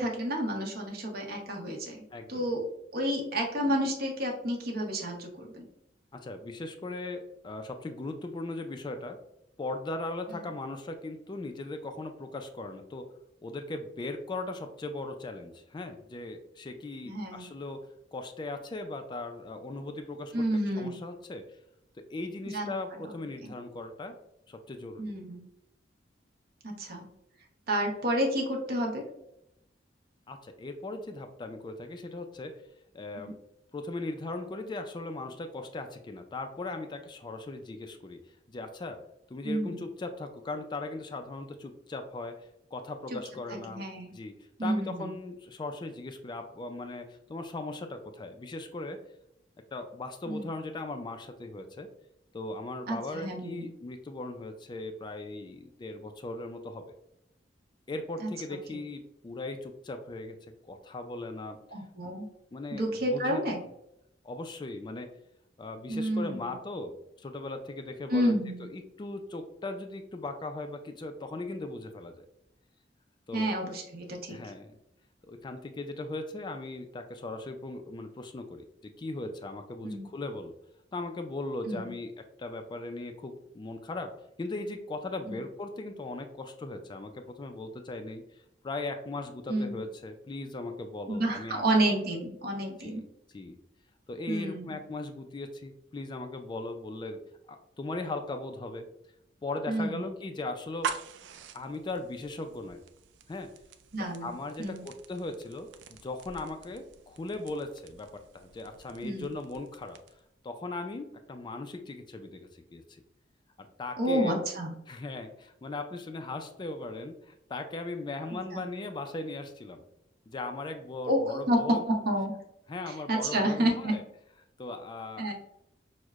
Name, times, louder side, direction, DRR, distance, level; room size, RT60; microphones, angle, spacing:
voice 1, 0.0-2.0 2.3-2.6 2.9-5.7 10.3-10.5 17.0-17.5 20.3-21.0 22.5-22.7 23.4-23.5 25.0-25.5 26.6-27.1 27.7-29.1 33.1-33.3 39.4-39.8 43.7-44.1 44.6-45.1 50.3-50.5 52.9-53.7 58.7-58.8 61.7-62.3 62.7-63.6 65.9-66.5 68.1-68.6 73.3-74.4 79.8-80.1 81.6-81.9 85.3-85.4 89.5-89.8 91.1-93.0 94.3-94.7 99.7-100.1 103.9-104.3 104.6-104.8 109.0-109.3 114.0-114.7 118.5-118.6 121.1-122.3 122.9-123.9 125.2-125.3, right 1 dB, 55° right, 0 dB, 0.9 m, -30 dB
voice 2, 2.1-2.4 6.1-9.2 9.6-13.1 13.4-17.8 18.1-20.5 20.8-21.4 22.1-24.1 24.5-25.1 30.3-32.5 32.9-33.4 33.7-38.2 38.5-39.0 39.3-42.3 42.7-43.8 44.1-44.3 44.6-49.0 49.7-51.9 52.3-56.8 57.9-60.4 60.6-61.6 62.0-62.1 62.5-63.5 64.2-65.1 65.6-68.3 68.7-72.2 73.3-73.5 74.3-74.7 75.3-78.6 79.0-80.5 80.9-82.1 82.4-84.1 84.4-88.2 88.6-91.6 92.8-93.0 93.3-93.6 94.1-97.2 97.5-98.9 99.4-100.9 101.5-102.8 103.3-103.5 104.2-108.1 108.3-110.0 110.4-112.8 113.6-114.4 114.9-119.8 120.3-121.8 122.7-124.0 124.6-125.3, left 2 dB, 25° left, 6 dB, 0.3 m, -38 dB
burning matchstick, 100.6-110.3, right 7 dB, 85° right, 0.4 m, -44 dB
6.1 x 2.1 x 2.4 m, 0.80 s
head